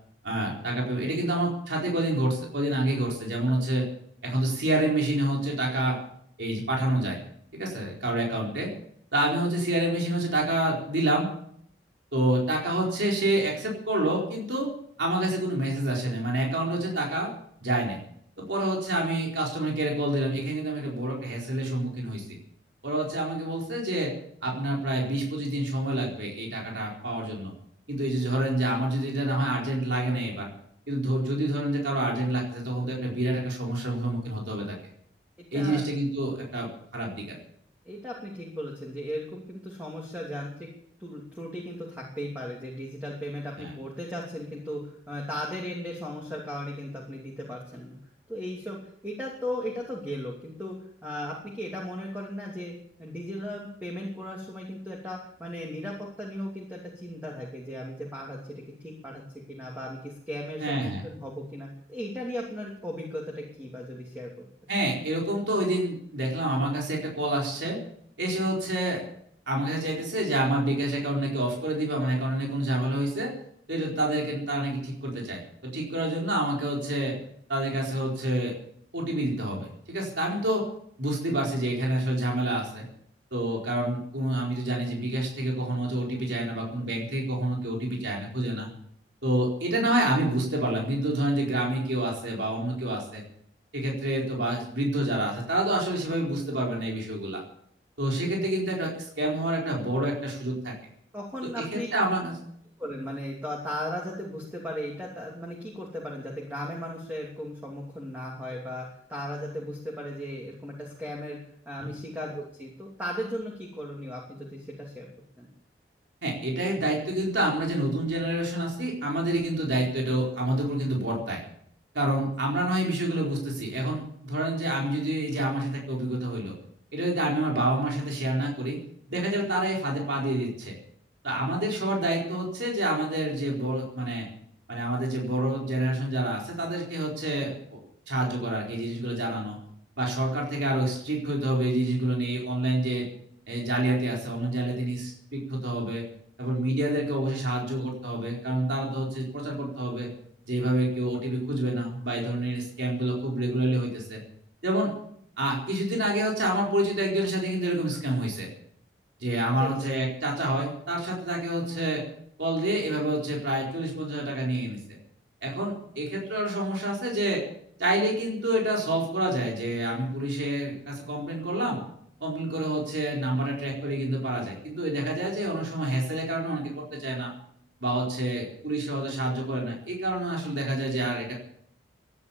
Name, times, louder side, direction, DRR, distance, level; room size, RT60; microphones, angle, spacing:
voice 1, 0.2-3.9 4.2-6.0 6.4-7.2 7.5-8.7 9.1-11.3 12.1-14.7 15.0-17.3 17.6-18.0 18.4-22.2 22.8-24.1 24.4-27.5 27.9-30.5 30.9-34.8 35.5-37.4 43.6-43.7 60.6-61.0 64.7-67.8 68.2-69.0 69.5-73.3 73.7-77.2 77.5-78.5 78.9-80.7 81.0-82.8 83.3-88.7 89.2-93.2 93.7-97.4 98.0-100.8 101.4-102.4 116.2-121.4 121.9-126.5 126.9-128.8 129.1-130.7 131.2-134.3 134.7-137.8 138.1-139.6 140.0-143.1 143.5-146.0 146.4-150.1 150.5-154.2 154.6-154.9 155.4-158.5 159.2-162.0 162.4-164.8 165.4-167.4 167.8-171.8 172.2-177.3 177.8-181.3, right 1 dB, 85° right, -1 dB, 4.4 m, -28 dB
voice 2, 37.8-40.7 41.0-48.0 48.3-48.8 49.0-50.8 51.0-52.7 53.0-59.2 59.5-64.3 101.1-101.9 102.8-111.4 111.7-115.1 115.4-115.5 159.6-160.0, equal, 10° right, -2 dB, 2.9 m, -36 dB
17.5 x 11.0 x 7.1 m, 0.67 s
head